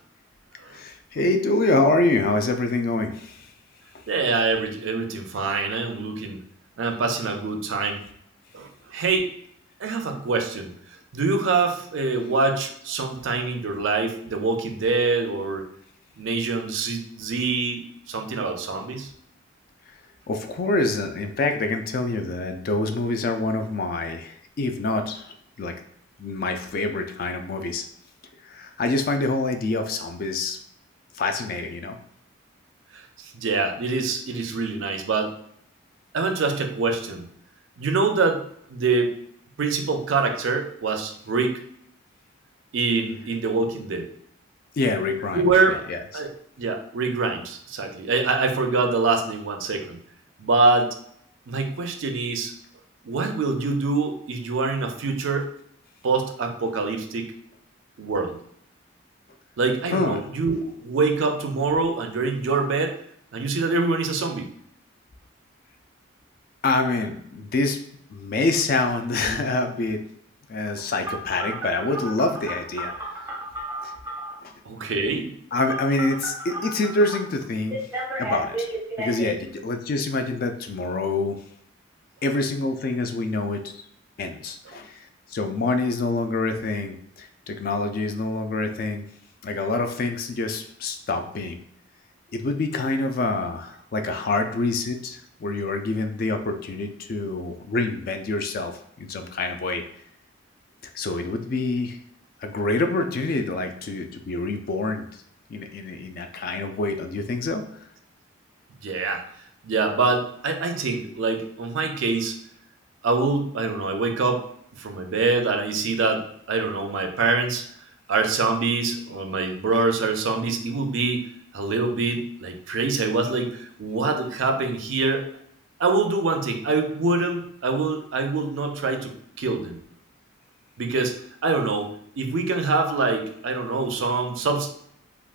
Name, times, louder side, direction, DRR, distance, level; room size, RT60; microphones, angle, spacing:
voice 1, 0.7-3.5 20.3-25.7 26.2-27.8 28.4-30.6 31.1-32.0 44.8-46.3 59.9-60.3 66.6-67.8 68.1-70.0 70.5-72.9 73.8-73.9 74.4-74.5 75.5-77.8 78.2-78.7 79.0-81.4 82.2-83.7 84.2-85.0 85.3-89.1 89.4-91.6 92.3-98.7 99.0-99.8 100.9-102.0 102.4-105.1 105.5-107.6, left 2 dB, 45° left, 6 dB, 0.3 m, -26 dB
voice 2, 4.1-6.4 6.8-8.0 8.5-9.3 9.8-10.7 11.1-15.6 16.2-19.1 32.9-33.0 33.3-35.3 36.1-37.3 37.8-38.4 38.7-39.1 39.6-41.6 42.7-44.1 45.3-45.8 46.1-46.3 46.6-50.0 50.4-51.0 51.5-52.5 53.0-55.5 56.0-57.3 58.0-58.4 59.6-63.0 63.3-64.5 74.7-75.3 84.7-84.8 108.8-109.2 109.6-112.4 113.0-114.4 114.8-117.6 118.1-121.3 121.5-125.2 125.8-129.1 129.4-129.8 130.8-131.1 131.4-131.9 132.2-134.7, right 3 dB, 75° right, 5 dB, 0.4 m, -24 dB
Telephone, 71.0-74.4 75.7-77.2 77.7-79.3, right 1 dB, 10° right, 0.6 m, -32 dB
3.4 x 2.3 x 2.4 m, 0.70 s
head